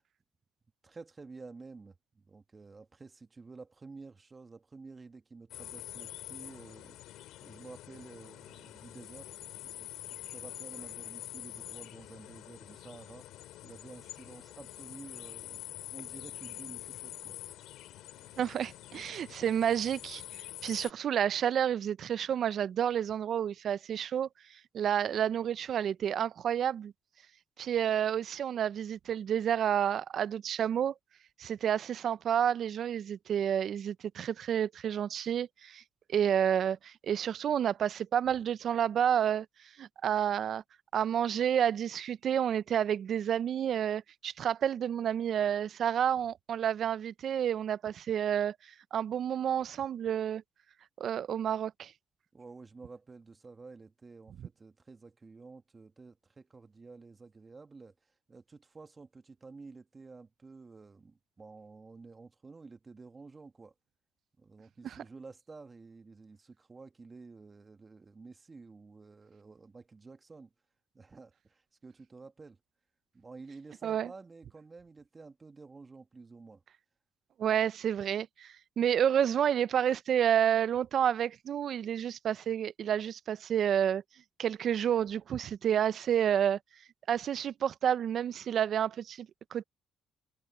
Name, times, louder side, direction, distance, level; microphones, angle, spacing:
voice 1, 0.8-13.3 13.6-15.6 15.9-17.4 18.9-19.2 52.3-63.7 64.4-70.5 70.9-72.6 73.1-76.6, right 4 dB, 30° right, 2.0 m, -51 dB
sound 1, 5.5-20.9, left 14 dB, 80° left, 4.0 m, -46 dB
voice 2, 18.4-20.2 20.6-26.9 27.6-30.9 31.4-35.8 36.1-39.5 39.8-40.6 40.9-50.4 51.0-51.9 64.8-65.0 73.8-74.1 77.4-84.0 84.4-86.6 87.1-89.6, right 9 dB, 60° right, 0.6 m, -30 dB
supercardioid pair, 70°, 0 cm